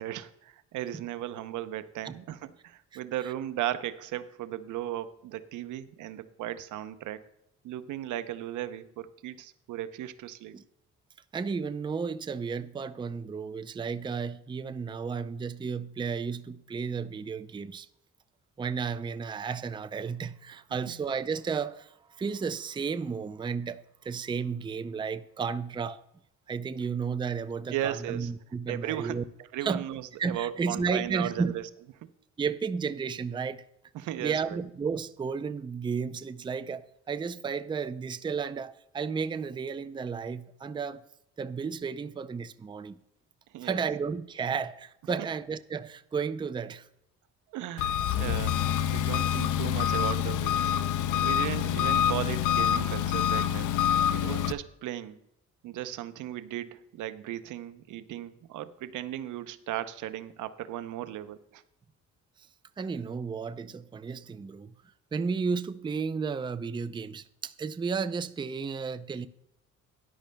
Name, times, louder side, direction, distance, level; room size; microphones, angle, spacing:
voice 1, 0.0-7.2 7.6-10.6 27.7-28.3 28.7-29.2 29.5-31.6 33.9-34.6 43.5-43.8 47.5-50.7 51.2-53.7 54.1-55.2 55.6-61.6, right 12 dB, 80° right, 0.7 m, -36 dB
voice 2, 11.3-17.9 18.6-26.0 26.5-29.2 29.6-29.9 30.2-31.5 32.4-33.6 34.2-41.0 41.4-43.0 43.6-46.9 62.8-64.7 65.1-69.3, right 5 dB, 15° right, 0.4 m, -33 dB
Engine, 47.8-54.5, left 10 dB, 90° left, 0.5 m, -26 dB
13.5 x 10.5 x 2.2 m
cardioid pair, 90°, 30 cm